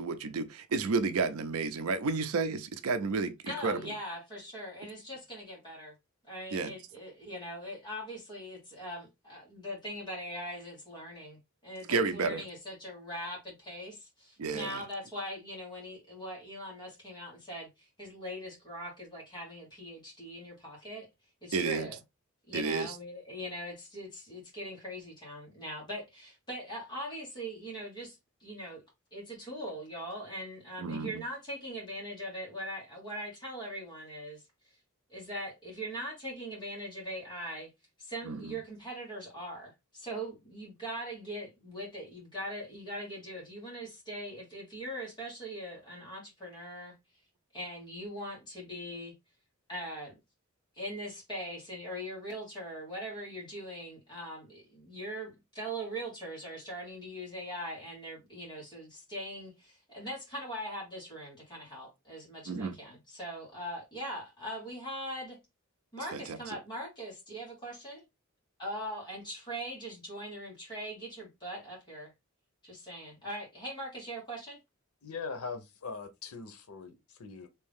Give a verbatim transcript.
what you do. It's really gotten amazing, right? When you say it's it's gotten really Oh incredible. yeah, for sure, and it's just going to get better. I mean, Yeah. it, it you know, it obviously it's um uh, the thing about A I is it's learning, and it's, it's Scary better. learning at such a rapid pace. Yeah. Now that's why you know when he what Elon Musk came out and said his latest grok is like having a PhD in your pocket. It's It true. is. You It know, I is. mean, you know, it's it's it's getting crazy town now. But but uh, obviously, you know, just you know, it's a tool, y'all. And um, if you're Mm. not taking advantage of it, what I what I tell everyone is is that if you're not taking advantage of A I, some Mm. your competitors are. So you've got to get with it. You've got to you got to get to it. If you want to stay, if if you're especially a, an entrepreneur and you want to be uh, in this space, and or you're a realtor or whatever you're doing, um, your fellow realtors are starting to use A I, and they're you know so staying, and that's kind of why I have this room to kind of help as much as I hmm can. So uh, yeah, uh, we had That's Marcus come fantastic. up. Marcus, do you have a question? Oh, and Trey just joined the room. Trey, get your butt up here. Just saying. All right. Hey, Marcus, you have a question? Yeah, I have uh, two for for you.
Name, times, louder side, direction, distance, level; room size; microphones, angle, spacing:
voice 1, 0.0-3.8 6.5-6.7 11.9-12.4 14.4-14.8 21.5-21.9 22.5-22.9 30.8-31.2 38.2-38.6 62.5-62.8 66.1-66.4, right 4 dB, 75° right, 0.5 m, -31 dB
voice 2, 3.4-5.9 6.3-21.1 21.4-22.0 22.5-28.8 29.1-34.4 35.1-37.7 38.0-46.9 47.5-49.1 49.7-50.2 50.7-65.4 65.9-68.0 68.6-72.1 72.6-74.6, equal, 20° left, 1.6 m, -41 dB
voice 3, 75.0-77.5, left 4 dB, 85° left, 0.7 m, -41 dB
3.4 x 2.7 x 3.5 m
head